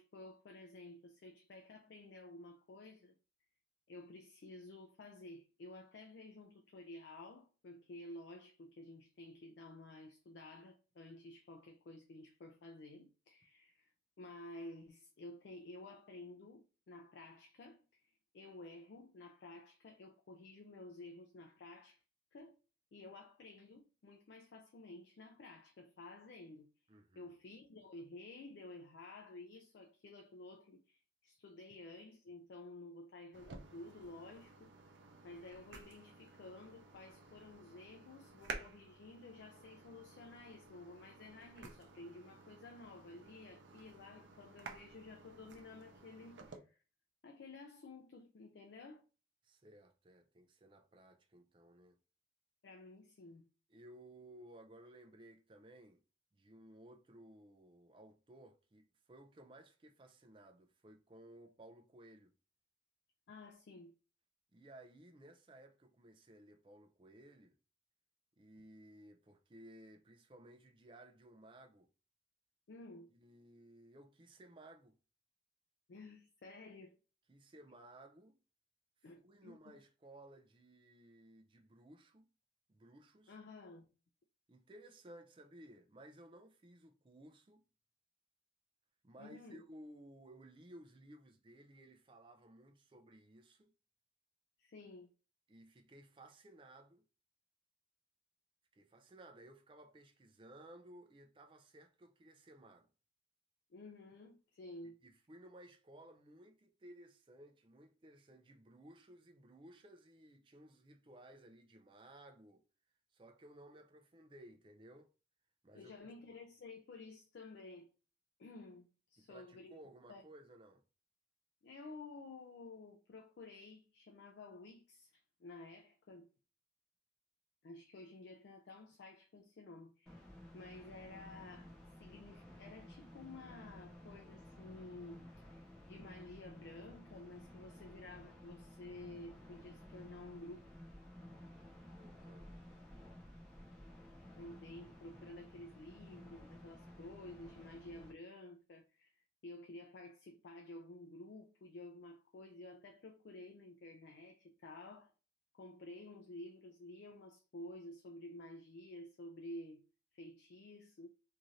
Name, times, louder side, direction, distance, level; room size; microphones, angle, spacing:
voice 1, 0.0-3.1 3.9-13.9 14.2-18.0 18.3-22.0 22.3-22.6 22.9-26.7 27.2-34.7 35.2-46.8 47.2-49.1 52.6-53.5 63.3-64.0 72.7-73.1 75.9-77.0 79.0-79.8 83.3-83.9 89.2-89.7 94.6-95.1 103.7-105.0 115.7-117.9 118.4-119.8 120.1-120.2 121.6-126.3 127.6-130.2 130.5-131.7 132.0-140.6 144.3-155.1 155.5-159.9 160.1-161.1, left 2 dB, 70° left, 0.4 m, -53 dB
voice 2, 26.9-27.3 49.4-52.0 53.7-56.0 56.3-62.3 64.5-67.6 68.4-71.9 73.1-75.0 77.3-78.4 79.0-82.3 82.7-83.3 84.5-87.6 89.0-93.7 95.5-97.0 98.7-102.9 104.8-112.6 113.1-115.1 115.6-115.9 119.2-120.8 142.0-142.5, right 1 dB, 25° right, 0.4 m, -58 dB
sound 1, 33.3-46.6, right 3 dB, 90° right, 0.6 m, -54 dB
sound 2, 130.1-148.1, equal, 5° left, 0.7 m, -55 dB
2.7 x 2.5 x 3.0 m
head